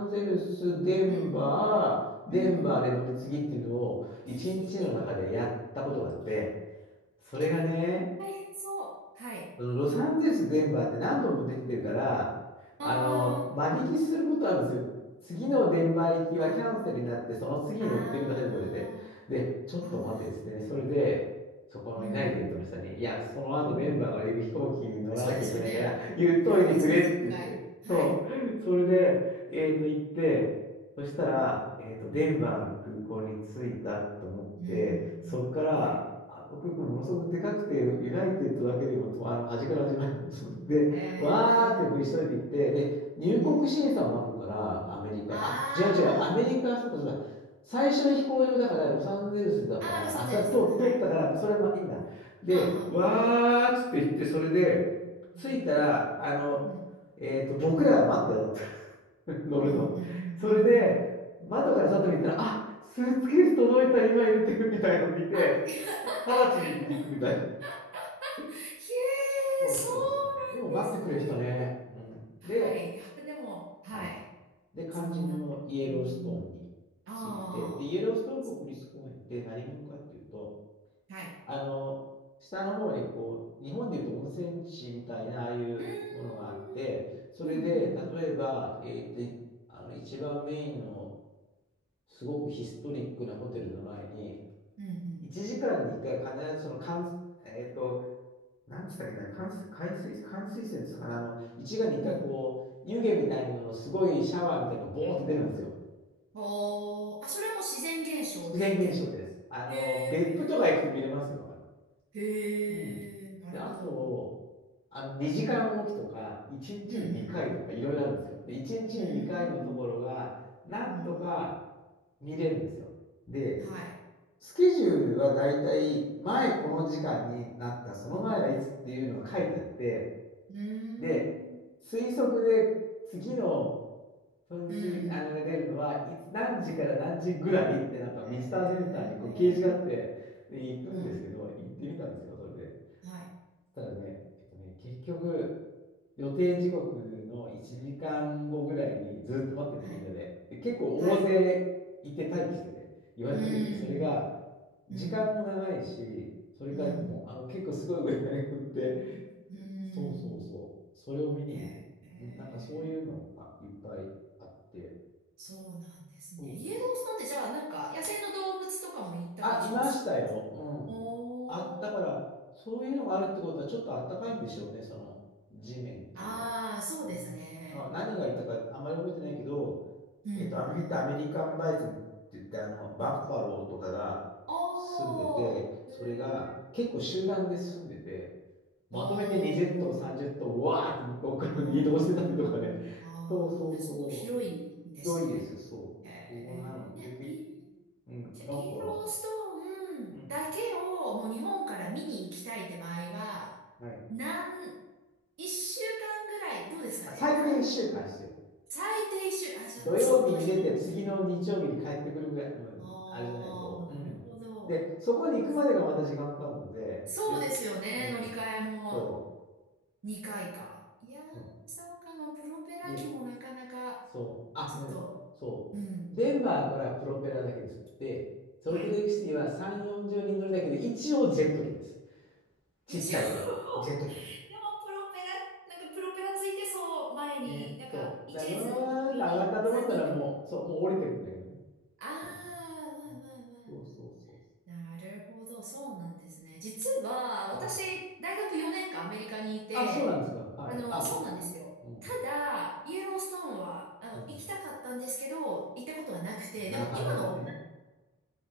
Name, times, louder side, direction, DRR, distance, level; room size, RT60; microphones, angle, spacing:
voice 1, 0.0-2.0 2.3-6.5 7.3-8.0 9.6-12.3 12.8-14.8 15.3-21.2 21.7-27.5 27.9-30.5 31.0-34.9 35.3-36.0 36.3-47.1 47.7-54.8 55.4-56.7 57.2-58.9 59.3-59.9 60.4-61.0 61.4-62.6 62.9-65.5 66.3-67.3 69.6-70.0 70.5-72.2 72.4-72.7 73.9-74.1 74.7-76.6 77.2-80.5 81.5-81.9 82.5-85.9 86.1-87.0 87.4-89.3 89.7-91.1 92.1-94.3 95.4-97.1 97.4-98.0 98.7-102.5 102.8-105.7 108.5-109.2 109.5-111.6 112.7-112.9 113.5-114.3 114.9-120.3 120.6-121.5 122.2-122.8 123.3-123.6 124.4-130.0 131.0-131.2 131.9-132.7 133.1-133.7 134.5-140.1 140.5-142.7 143.8-144.1 144.6-145.5 146.2-150.3 150.6-151.6 152.0-152.8 153.2-154.2 154.9-156.3 156.6-159.2 159.5-159.7 160.0-160.6 161.1-161.7 162.2-164.0 164.7-164.9 166.4-166.6 169.4-170.9 171.5-172.2 172.7-175.1 175.5-176.0 177.7-179.7 180.5-182.0 182.3-184.2 185.1-185.6 186.0-186.5 186.7-188.2 188.9-193.0 193.3-194.3 195.0-195.4 195.7-195.9 196.3-197.3 198.1-198.9 200.1-200.3 203.8-204.0 207.2-208.3 209.8-212.9 213.1-214.2 214.6-217.0 217.3-217.4 218.0-218.1 218.9-219.2 221.3-221.5 222.8-223.0 224.1-224.9 225.4-225.6 226.1-227.7 228.0-228.2 228.6-231.8 232.9-233.4 233.8-233.9 237.5-237.6 237.9-241.6 243.7-244.1 249.7-251.1 251.8-252.1 254.1-254.3 256.7-257.5, left 1 dB, 30° left, -5 dB, 0.5 m, -30 dB
voice 2, 1.1-1.7 2.3-2.9 4.3-4.9 7.4-7.9 8.2-9.6 12.8-13.6 16.4-17.0 17.8-19.1 19.8-20.3 22.0-22.7 23.6-24.0 25.1-26.0 26.4-28.2 32.0-32.7 34.6-35.4 35.8-36.0 40.9-42.2 43.3-43.8 45.3-46.3 49.8-50.9 52.5-53.1 55.0-55.7 56.6-56.8 59.6-61.0 65.3-67.1 67.6-71.7 72.4-74.3 74.9-75.5 75.8-76.6 77.1-77.9 81.1-81.4 85.8-88.2 94.8-95.3 102.0-102.3 106.3-109.1 109.7-110.7 112.1-114.1 116.9-117.5 119.0-119.8 120.9-121.3 123.6-124.0 128.1-128.7 130.5-131.6 134.7-135.4 136.6-136.9 138.2-140.0 140.9-141.3 143.0-143.3 149.8-150.0 151.0-151.2 153.3-154.1 154.9-155.2 156.7-157.1 159.5-160.6 161.5-163.0 165.4-169.9 170.9-172.0 176.1-177.9 180.2-180.9 183.0-183.1 184.5-186.6 188.9-190.2 191.5-195.5 196.0-197.7 198.3-203.6 204.1-204.8 205.4-207.7 208.7-210.9 212.8-214.9 217.1-219.1 220.0-224.1 224.7-225.2 225.7-226.2 228.7-228.9 232.9-239.5 239.7-240.3 242.0-243.9 244.7-250.1 250.7-251.8 252.0-257.5, right 1 dB, 65° right, -2 dB, 0.4 m, -37 dB
3.1 x 2.4 x 2.5 m, 1.1 s
head